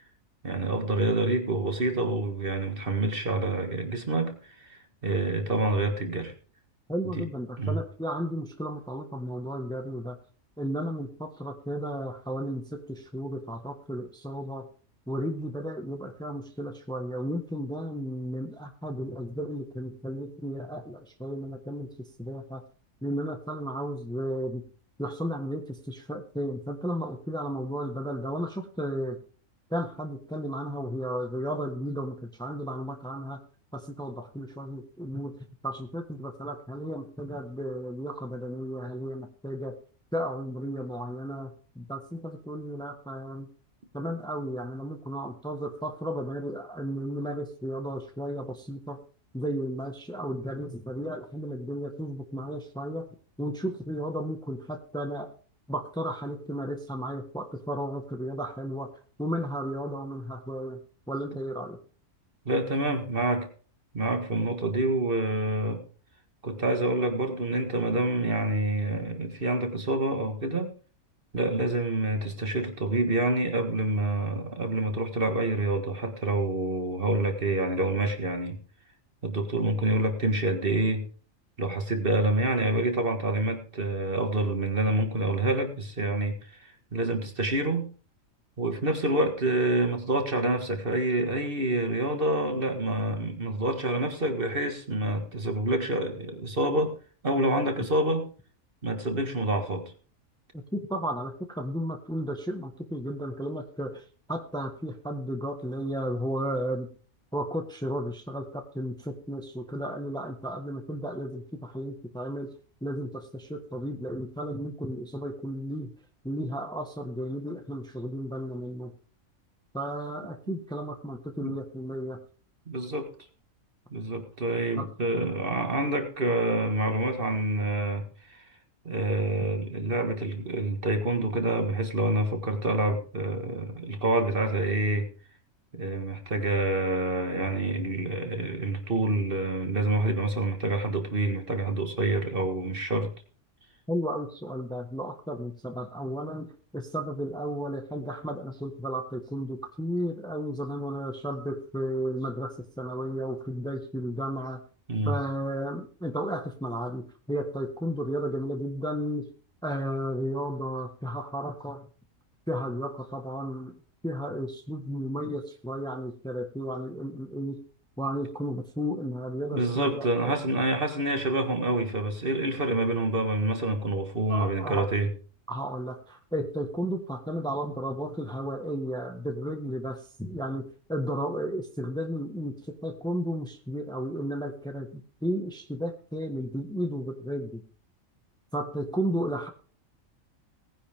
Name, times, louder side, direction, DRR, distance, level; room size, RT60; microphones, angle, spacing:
voice 1, 0.4-6.3 7.0-7.3 7.6-7.8 62.5-63.5 63.9-65.8 66.4-70.8 71.3-78.6 79.2-81.0 81.6-87.9 88.6-96.9 97.2-98.3 98.8-99.9 121.4-121.6 122.7-123.1 123.9-128.4 128.9-135.1 135.7-143.1 154.9-155.1 169.5-175.1, right 2 dB, 40° right, 5 dB, 1.9 m, -27 dB
voice 2, 6.9-10.2 10.6-14.6 15.1-21.9 22.2-22.6 23.0-24.6 25.0-29.2 29.7-33.4 33.7-35.3 35.6-39.8 40.1-41.5 41.7-43.5 43.9-49.0 49.3-53.1 53.4-55.3 55.7-58.9 59.2-60.8 61.1-61.8 100.7-106.9 107.3-112.5 112.8-115.9 116.2-118.9 119.7-122.2 124.8-124.9 143.9-146.5 146.7-154.6 155.0-159.3 159.6-161.8 162.5-163.7 164.0-167.6 168.0-170.3 174.3-174.9 175.5-187.6 188.5-189.5, equal, 5° left, 5 dB, 1.3 m, -33 dB
18.5 x 10.0 x 3.6 m, 0.40 s
omnidirectional pair, 1.4 m